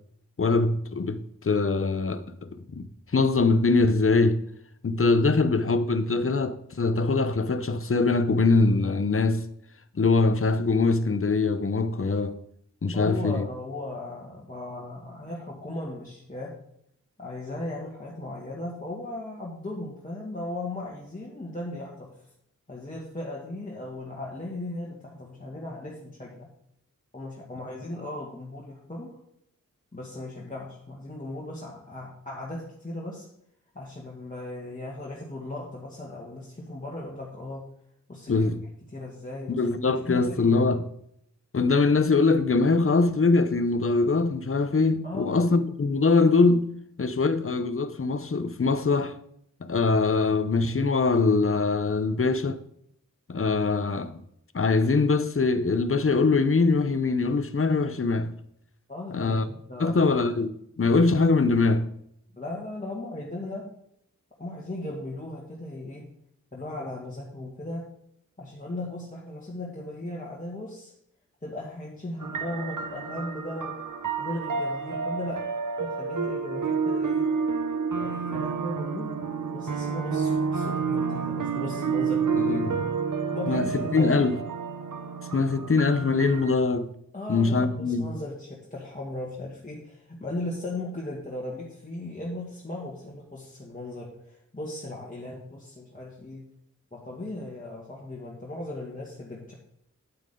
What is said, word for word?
ولا بت... بت... بتنظم الدنيا ازاي؟ انت داخل بالحب، انت كده هت- هتاخدها خلافات شخصية بينك وبين ال- الناس، اللي هو مش عارف جمهور اسكندرية وجمهور القاهرة، مش ما عارف هو ايه. هو ما هي الحكومة ممشياه، عايزاه يعمل حاجات معينة، فهو عبدهم، فاهم؟ هو هم عايزين ده اللي يحصل، عايزين الفئة دي أو العقلية دي هي اللي تحضر، مش عايزين عقلية المشجع. هم مش هم عايزين اه جمهور يحضره بس ما يشجعش، هم عايزين جمهور بس، ع- ع- أعداد كتيرة بس، عشان لما ياخدوا ياخدوا اللقطة مثلا أو الناس تشوفهم بره يقول لك اه بص الجماهير بال- كتيرة ازاي، بص بالظبط يا اسطى، اللي هو قدام الناس يقول لك الجماهير خلاص رجعت للمدرجات مش عارف ايه، اه. واصلا في المدرج دول شويه ارجوزات في مصر في مسرح، آه ماشيين ورا ال- الباشا، آه عايزين بس الباشا يقول له يمين يروح يمين، يقول له شمال يروح شمال، اه ده حقيقي آه اكتر ده. ولا أقل. ما يقولش حاجه من دماغه. لا لا لا، هم عايزينها، هم عايزين يجملوها كده ايه، يخلوها على مزاجهم كده، عشان يقول لك بص احنا لو سيبنا الجماهير العادية بص هتبقى هنشيل همهم، هتبقى هم بقى ونلغي الجماهير. قلنا لا، نخليها ايه جماهير كده ايه، اي كلام زي ما بيقولوا، بس اسمها بص صوت الجماهير تحت الناس دي، بص المنظر الجميل ده. هم اسمها حابين ستين ده. ألف، اسمها ستين ألف مليون مدرج ومش اه عارف بص ايه. منظر التيشيرتات الحمراء مش عارف ايه، مع ان الاستاد ممكن انت لو رميت فيه ابره تسمعه، بس يقول لك بص المنظر، بص العائلات، بص مش عارف ايه. ما طبيعي يا صاحبي، ما انت معظم الناس اللي بتشجع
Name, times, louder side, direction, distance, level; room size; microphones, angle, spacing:
voice 1, 0.4-2.3 2.7-2.9 3.1-4.4 4.8-9.4 9.9-12.4 12.8-13.5 38.3-38.6 39.5-40.9 41.5-46.7 47.0-49.1 49.6-52.6 53.3-54.2 54.5-58.3 59.1-59.5 59.8-61.9 82.4-82.8 83.5-84.4 85.3-86.9 87.3-88.1, left 3 dB, 45° left, 0.8 m, -23 dB
voice 2, 12.9-16.5 17.2-22.1 22.7-26.5 27.1-29.1 29.9-33.3 33.7-37.6 38.1-38.5 38.9-40.7 45.0-45.6 58.9-60.1 62.3-63.7 64.4-66.1 66.5-67.9 68.4-70.9 71.4-73.8 74.2-75.4 75.8-77.3 78.0-79.2 79.5-82.7 83.3-84.3 87.1-96.4 96.9-99.5, left 1 dB, 25° left, 2.1 m, -37 dB
sound 1, 72.2-86.5, right 5 dB, 75° right, 0.8 m, -29 dB
8.8 x 8.8 x 3.8 m
wide cardioid pair, 70°, 31 cm